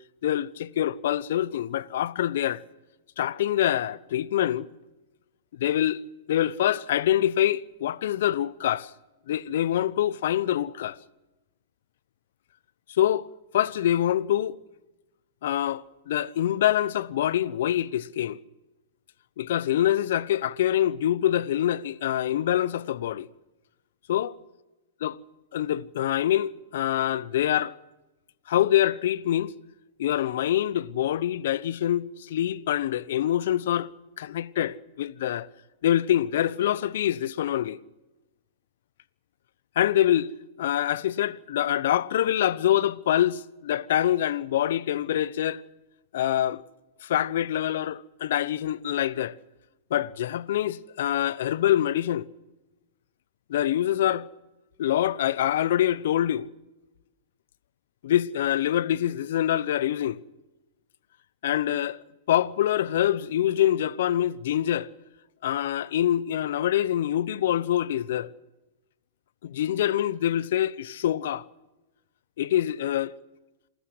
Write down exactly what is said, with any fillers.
They will check your pulse, everything. But after they are starting the treatment, they will they will first identify what is the root cause. They, they want to find the root cause. So first they want to uh, the imbalance of body, why it is came, because illness is occu- occurring due to the illness, uh, imbalance of the body. So the and the uh, I mean uh, they are, how they are treat means, your mind, body, digestion, sleep and emotions are connected with the, they will think their philosophy is this one only. And they will, uh, as you said, the a doctor will observe the pulse, the tongue and body temperature, uh, fat weight level or digestion, like that. But Japanese uh, herbal medicine, their uses are lot. I, I already told you this, uh, liver disease, this is and all they are using. And uh, popular herbs used in Japan means ginger. Uh, in uh, nowadays in YouTube also it is there. Ginger means they will say shoga. It is. Uh,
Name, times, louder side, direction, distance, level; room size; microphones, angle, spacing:
voice 1, 0.2-2.6 3.2-4.7 5.6-6.0 6.3-8.9 9.3-11.0 13.0-13.3 13.5-14.6 15.4-18.4 19.4-23.3 24.1-24.3 25.0-25.2 25.5-27.7 28.5-29.5 30.0-33.9 34.2-35.5 35.8-37.8 39.8-40.3 40.6-45.6 46.1-46.6 47.0-49.3 49.9-52.3 53.5-54.3 54.8-56.5 58.0-60.2 61.4-62.0 62.3-64.9 65.4-68.3 69.4-71.4 72.4-73.1, left 11 dB, 65° left, 0.9 m, -25 dB
27.5 x 14.5 x 7.9 m
hypercardioid pair, 115°, 0 cm